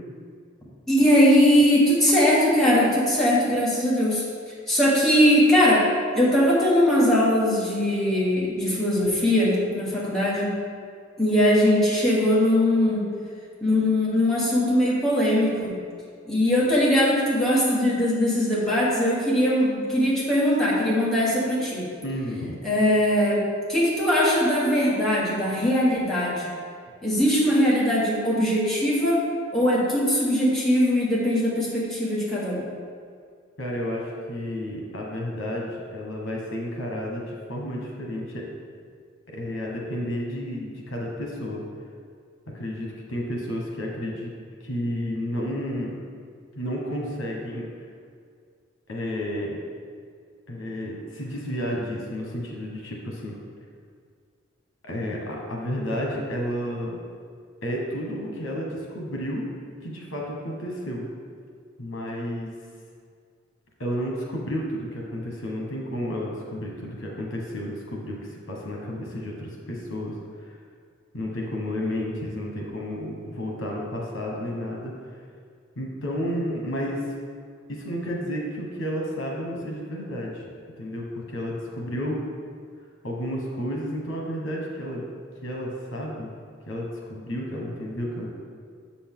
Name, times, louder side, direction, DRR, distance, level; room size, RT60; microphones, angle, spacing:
voice 1, 0.9-4.2 4.7-5.9 6.1-10.5 11.2-13.0 13.6-15.8 16.2-21.9 22.6-23.4 23.7-26.5 27.0-29.2 29.5-32.6, equal, ahead, -8 dB, 1.6 m, -21 dB
voice 2, 22.0-22.6 33.6-38.4 39.3-41.6 42.5-44.3 44.6-46.0 46.6-47.7 48.9-49.6 50.5-53.3 54.8-57.0 57.6-59.5 59.8-61.0 61.8-62.5 63.8-70.5 71.1-74.9 75.7-77.1 77.7-80.5 80.8-82.2 83.0-85.0 85.4-86.3 86.7-88.3, equal, 80° left, -1 dB, 1.3 m, -31 dB
7.3 x 6.9 x 3.8 m, 2.1 s
head